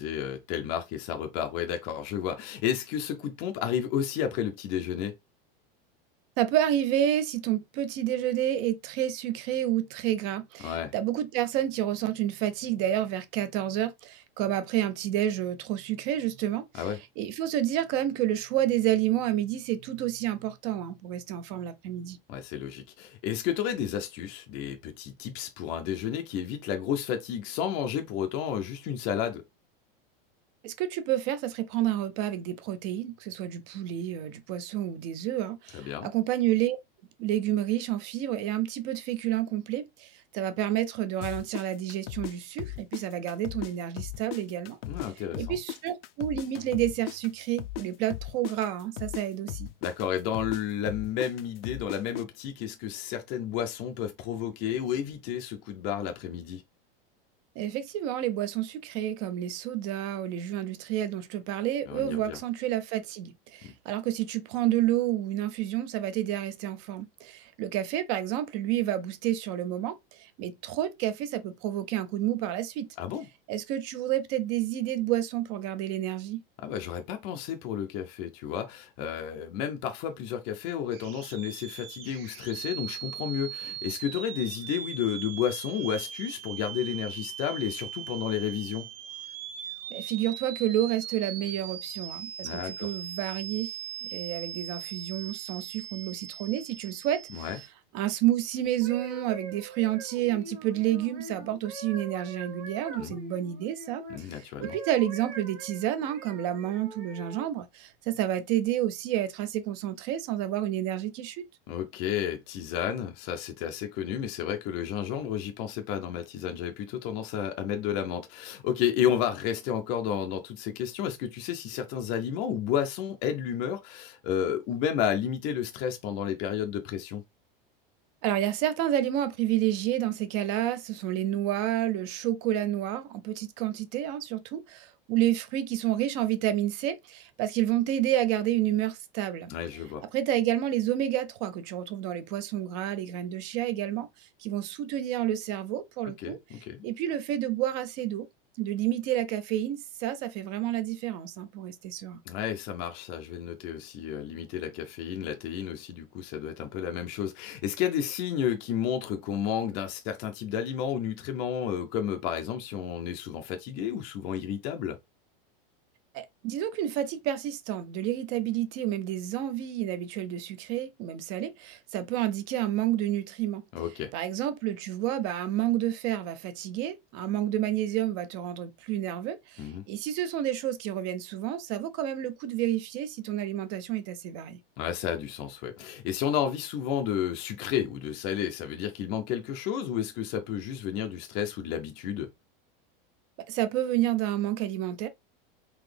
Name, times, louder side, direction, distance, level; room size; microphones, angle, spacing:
voice 1, 0.0-5.1 10.6-10.9 16.8-17.0 22.3-29.4 35.7-36.1 44.8-45.5 49.8-56.6 61.9-62.4 63.6-63.7 73.0-73.3 76.6-88.9 92.4-92.9 97.3-97.6 103.0-103.2 104.1-104.8 111.7-127.2 139.5-140.0 146.2-146.9 152.3-165.0 173.7-174.1 179.6-179.8 184.8-192.3, left 9 dB, 30° left, 0.4 m, -31 dB
voice 2, 6.4-16.9 17.2-22.2 30.6-36.8 37.2-44.8 45.4-49.7 57.6-72.9 73.5-76.4 89.9-93.8 94.0-97.5 97.9-104.0 104.4-111.5 128.2-139.5 140.1-144.1 144.4-146.4 146.8-148.3 148.6-152.2 166.1-173.6 174.1-184.6 193.5-195.1, right 12 dB, 30° right, 0.4 m, -29 dB
sound 1, 41.2-43.7 44.0-47.8 48.1-52.2, left 14 dB, 80° left, 0.5 m, -37 dB
sound 2, 80.9-97.7, right 10 dB, 80° right, 0.9 m, -40 dB
sound 3, 98.6-104.2 104.6-107.5 108.1-108.4, right 4 dB, 45° right, 1.4 m, -43 dB
3.9 x 2.8 x 3.2 m
supercardioid pair, 170°, 29 cm